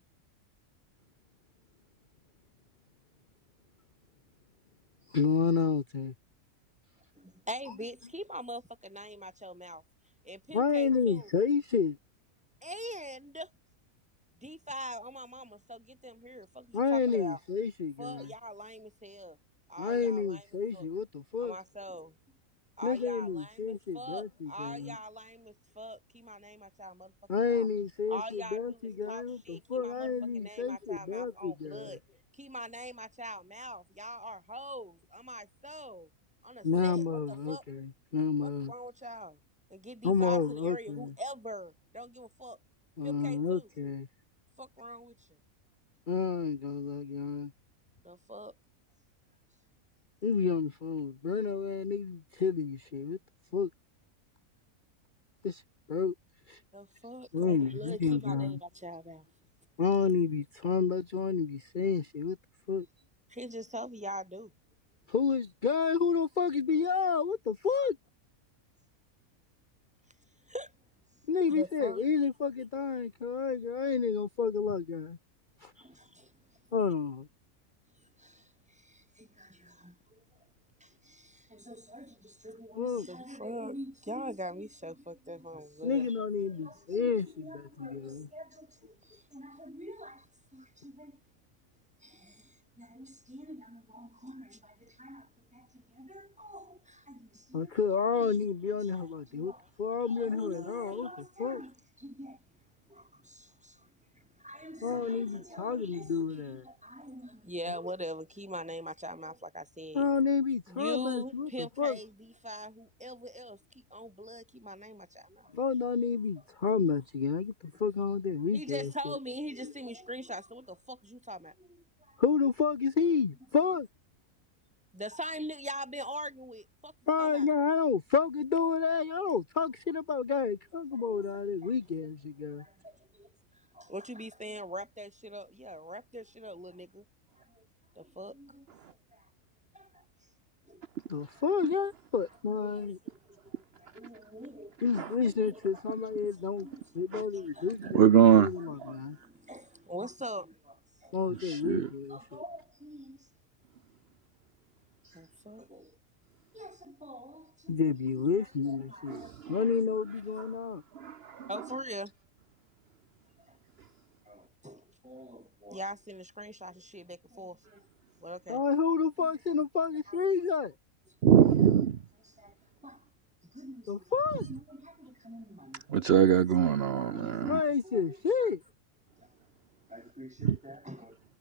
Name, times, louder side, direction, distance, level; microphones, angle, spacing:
voice 1, 5.1-6.1 10.5-12.0 16.7-18.3 19.8-21.5 22.8-24.9 27.3-32.0 36.6-38.7 40.0-41.1 43.0-44.1 46.1-47.5 50.2-53.2 53.5-53.7 55.4-55.6 55.9-56.1 56.5-56.6 57.3-58.6 59.8-62.4 62.7-62.9 65.1-68.0 71.3-75.2 75.6-75.7 76.7-77.3 82.8-83.1 85.8-88.3 97.5-99.5 99.8-101.1 101.4-101.6 104.8-106.6 109.9-112.0 115.5-118.9 119.6-119.7 122.2-123.9 127.1-132.6 141.1-143.0 144.8-146.7 146.9-149.2 151.1-152.2 157.7-159.2 159.5-160.8 168.5-170.7 173.9-174.5 177.5-178.6, left 6 dB, 35° left, 1.2 m, -30 dB
voice 2, 7.2-9.8 10.2-11.3 12.6-13.5 14.4-17.4 18.0-19.4 19.7-20.5 20.7-20.9 21.4-22.1 22.8-27.7 28.1-32.0 32.3-36.1 36.4-37.6 38.4-39.4 39.7-42.6 43.0-43.7 44.6-45.3 48.0-48.5 56.7-59.3 63.3-64.5 70.5-70.7 71.5-72.0 75.8-76.3 78.0-80.2 80.8-91.2 92.0-98.5 98.8-99.7 100.0-102.6 102.9-110.1 110.7-115.5 117.7-117.8 118.5-122.2 124.9-126.9 127.2-127.5 130.9-132.1 132.6-137.0 137.4-137.7 137.9-139.3 139.7-140.0 140.7-140.8 141.3-141.4 142.5-145.9 146.6-147.8 148.6-151.7 152.1-153.3 155.1-156.0 156.5-157.8 158.2-159.7 161.5-162.1 163.4-163.6 164.3-167.9 168.2-168.9 169.2-169.3 170.1-170.2 171.4-171.5 172.4-172.5 172.8-173.0 173.4-174.1 174.5-176.1 176.6-178.5 179.2-179.3 179.9-181.2, equal, 5° right, 7.9 m, -44 dB
voice 3, 147.8-148.5 148.8-149.0 151.4-151.9 159.1-159.6 160.9-161.5 171.2-172.0 175.9-177.6 180.4-180.6, right 9 dB, 50° right, 1.0 m, -23 dB
omnidirectional pair, 1.5 m